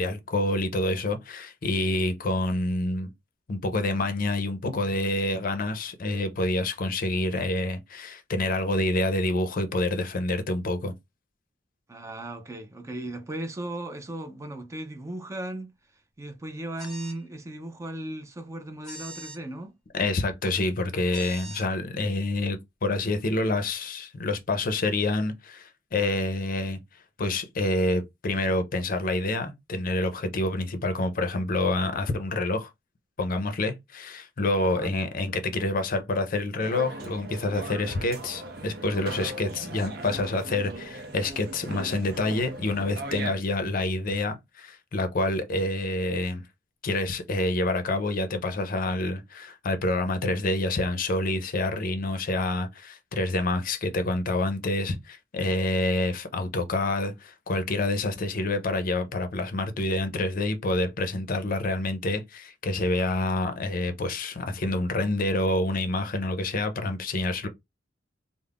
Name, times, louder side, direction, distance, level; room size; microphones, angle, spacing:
voice 1, 0.0-3.1 3.5-10.9 19.9-26.8 27.2-32.7 33.2-46.4 46.8-67.5, left 2 dB, 50° left, 0.5 m, -27 dB
voice 2, 11.9-15.7 16.2-19.7 34.6-34.9, right 1 dB, 15° right, 0.4 m, -36 dB
sound 1, 16.8-17.2 18.8-19.4 21.1-21.6, right 1 dB, 5° left, 1.1 m, -42 dB
sound 2, 36.6-43.3, right 2 dB, 60° right, 0.6 m, -38 dB
2.3 x 2.0 x 3.4 m
head